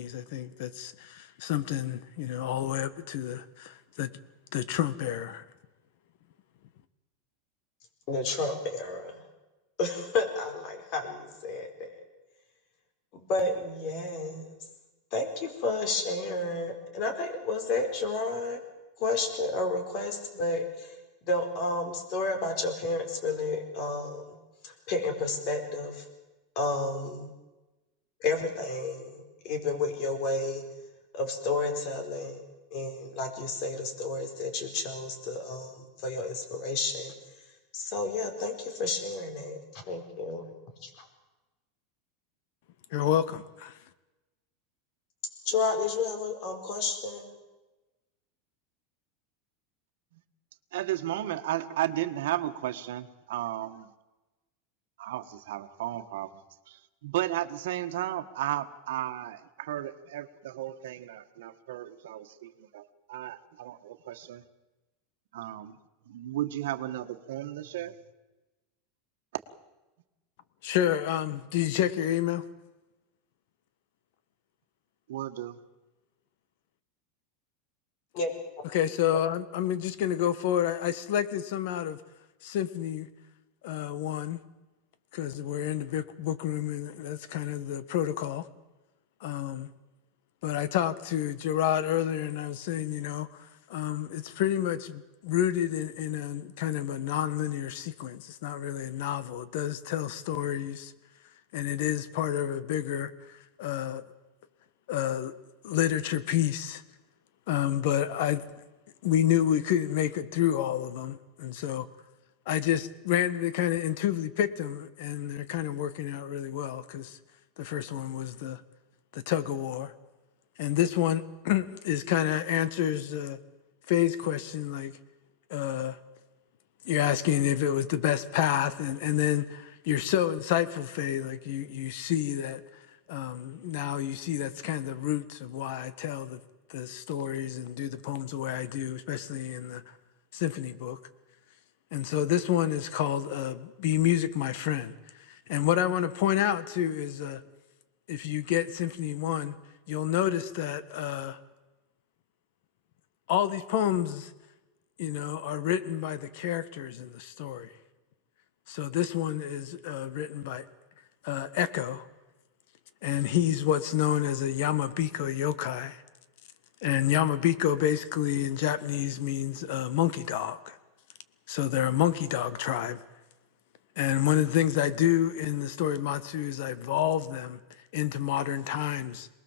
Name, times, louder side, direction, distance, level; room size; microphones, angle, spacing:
voice 1, 0.0-4.1 4.5-5.5 42.9-43.8 70.6-72.4 78.7-82.0 82.4-83.1 83.6-84.4 85.1-88.5 89.2-89.7 90.4-100.9 101.5-104.0 104.9-105.3 105.6-106.8 107.5-108.4 109.0-111.9 112.4-117.2 117.6-118.6 119.1-119.9 120.6-123.4 123.9-125.0 125.5-126.0 126.8-132.8 133.1-136.4 136.7-140.0 140.3-141.0 141.9-147.4 148.1-149.6 149.9-151.4 153.3-154.3 155.0-157.7 158.7-160.6 161.2-162.1 163.0-166.0 166.8-170.8 171.5-173.0 174.0-177.6 177.9-179.3, left 11 dB, 60° left, 1.5 m, -29 dB
voice 2, 8.1-9.2 9.8-12.0 13.1-14.6 15.1-18.6 19.0-20.9 21.2-24.4 24.6-26.0 26.6-27.3 28.2-30.6 31.1-32.4 32.7-37.1 37.7-40.5 40.8-40.9 45.4-47.3 78.1-78.3, left 3 dB, 45° left, 4.6 m, -31 dB
voice 3, 50.7-53.9 55.0-64.4 65.3-65.8 66.0-68.0 75.1-75.6, right 13 dB, 80° right, 1.6 m, -34 dB
27.5 x 20.0 x 7.5 m
supercardioid pair, 165°, 0 cm